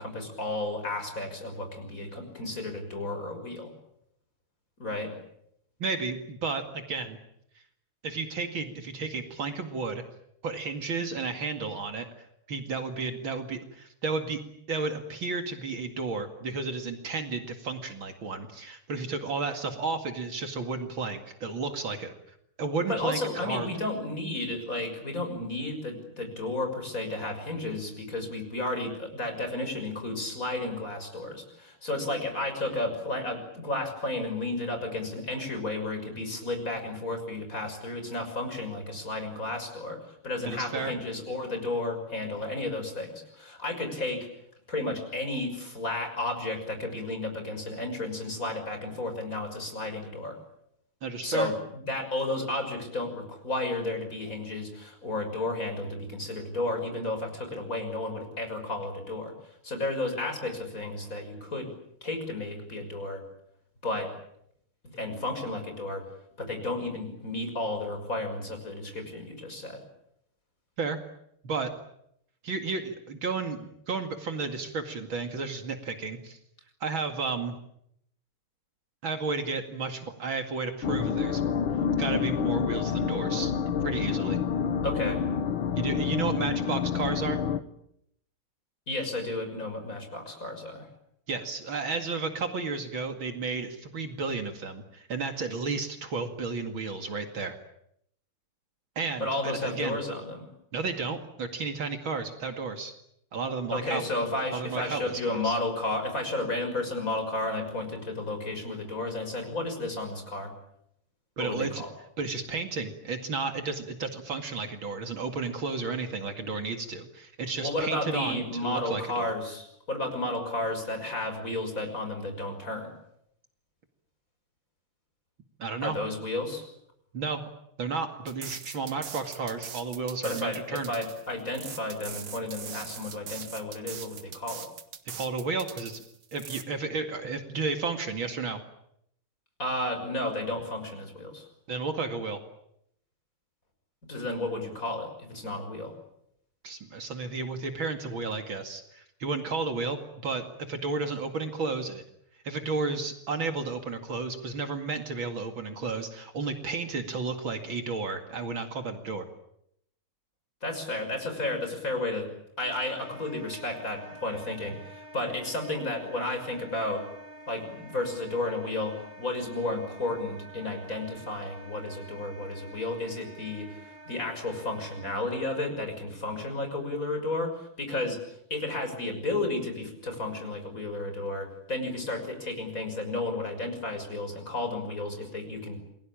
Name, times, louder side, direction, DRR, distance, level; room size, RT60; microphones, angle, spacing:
voice 1, 0.0-3.7 4.8-5.1 22.9-44.3 44.7-50.4 51.2-61.7 62.0-63.2 63.8-64.1 64.8-66.0 66.4-69.8 84.8-85.2 88.9-90.9 99.2-100.5 103.7-110.5 111.4-111.9 117.6-122.9 125.8-126.7 130.2-134.7 139.6-141.4 144.1-145.9 160.6-162.3 162.6-167.1 167.5-178.2 178.5-185.8, left 2 dB, 35° left, 5 dB, 6.6 m, -32 dB
voice 2, 5.8-7.2 8.0-10.0 10.4-14.4 14.7-22.1 22.6-23.7 40.4-41.0 51.0-51.5 70.8-71.0 71.4-71.7 72.4-76.4 76.8-77.5 79.0-81.4 82.0-83.5 83.8-84.4 85.8-87.4 91.3-97.6 99.0-100.0 100.7-102.9 103.3-104.0 104.5-105.6 111.4-111.8 112.2-119.3 125.6-126.0 127.1-127.4 127.8-130.9 135.1-136.0 136.3-138.6 141.7-142.4 146.6-152.0 152.4-159.2, right 4 dB, 65° right, 6 dB, 3.0 m, -32 dB
sound 1, 80.8-87.6, left 7 dB, 70° left, 2.0 m, -28 dB
sound 2, 128.3-136.6, right 8 dB, 80° right, 2.5 m, -41 dB
Wind instrument woodwind instrument, 162.6-175.7, right 1 dB, 45° right, 4.5 m, -48 dB
28.5 x 21.5 x 8.9 m, 0.75 s
omnidirectional pair, 2.4 m